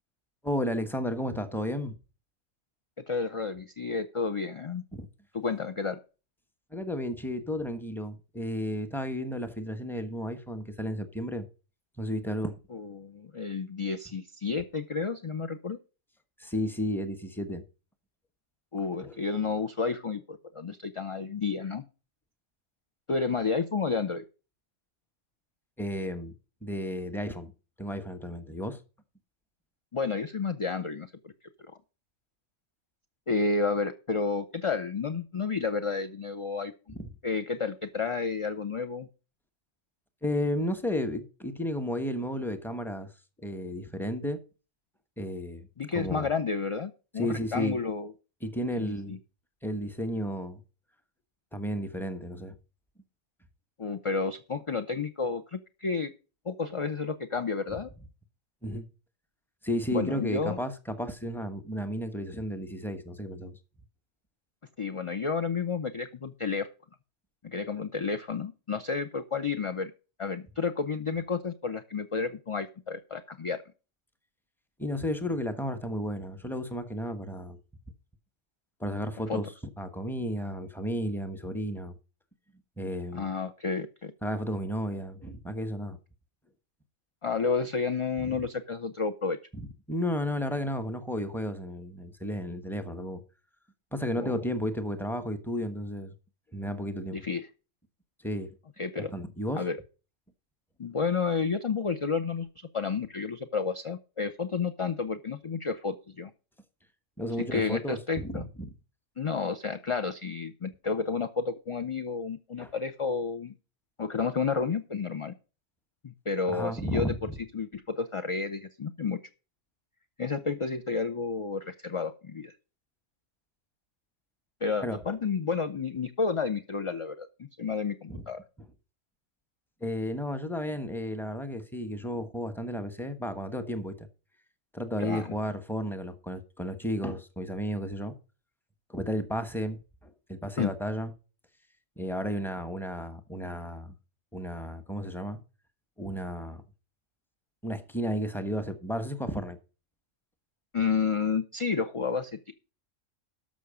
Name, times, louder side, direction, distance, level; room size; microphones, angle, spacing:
voice 1, 0.4-1.9 4.9-5.1 6.7-11.5 12.0-12.6 16.4-17.6 19.0-19.2 25.8-26.3 26.6-27.5 27.8-28.8 37.0-37.1 40.2-43.1 43.4-44.4 45.2-45.7 45.9-46.3 47.2-47.8 48.4-49.2 49.6-50.6 51.5-52.5 58.6-58.9 59.6-63.6 74.8-77.6 78.8-79.5 79.8-82.0 82.8-83.3 84.2-86.0 88.2-88.3 89.5-93.2 93.9-96.1 96.5-97.2 98.2-98.5 99.1-99.6 107.2-108.7 112.6-112.7 116.5-117.4 124.8-125.0 128.1-128.2 129.8-134.1 134.7-138.1 138.9-141.1 142.0-143.9 144.3-145.4 146.0-146.6 147.6-149.6, equal, ahead, 1.1 m, -33 dB
voice 2, 3.1-4.8 5.3-6.0 12.7-15.8 18.7-21.8 23.1-24.2 29.9-31.3 33.3-37.0 37.2-39.1 45.8-48.1 48.8-49.2 53.8-56.1 56.5-57.9 59.9-60.6 64.8-66.7 67.4-69.9 70.2-73.6 79.3-79.4 83.1-84.1 87.2-89.4 94.2-94.3 97.1-97.5 98.8-99.1 99.5-99.8 100.8-102.5 102.7-106.3 107.5-108.4 109.2-113.5 114.0-115.3 116.0-117.1 117.5-119.2 120.2-122.5 124.6-128.4 135.0-135.3 140.6-140.7 150.7-152.5, left 5 dB, 35° left, 0.6 m, -31 dB
12.5 x 6.3 x 5.0 m
omnidirectional pair, 1.3 m